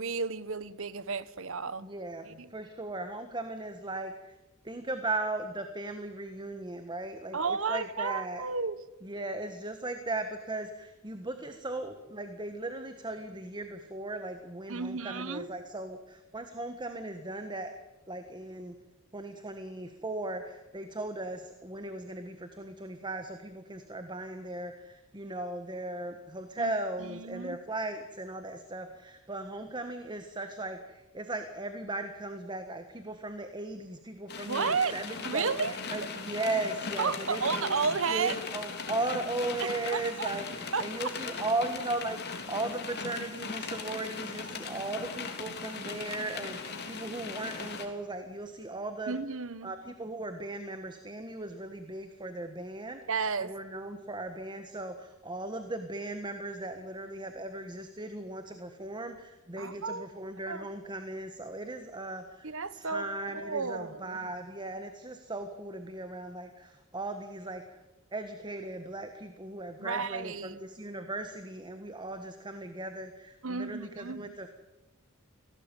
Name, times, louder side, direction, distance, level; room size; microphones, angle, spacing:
voice 1, 0.0-1.9 2.2-2.5 7.3-8.8 14.7-15.5 26.6-26.7 27.0-27.6 34.5-35.0 35.2-35.8 37.0-38.4 39.6-40.3 40.7-40.9 49.1-49.7 53.1-53.5 59.6-60.1 60.5-60.7 62.4-63.1 63.3-64.2 69.8-70.6 73.4-74.3, right 5 dB, 70° right, 1.2 m, -32 dB
voice 2, 1.8-4.3 4.6-8.4 9.0-17.7 18.1-18.8 19.1-37.8 38.1-49.2 49.6-53.0 53.4-67.8 68.1-74.5, right 2 dB, 20° right, 1.5 m, -37 dB
sound 1, 34.3-47.9, left 4 dB, 50° left, 3.4 m, -39 dB
26.0 x 18.0 x 9.2 m
head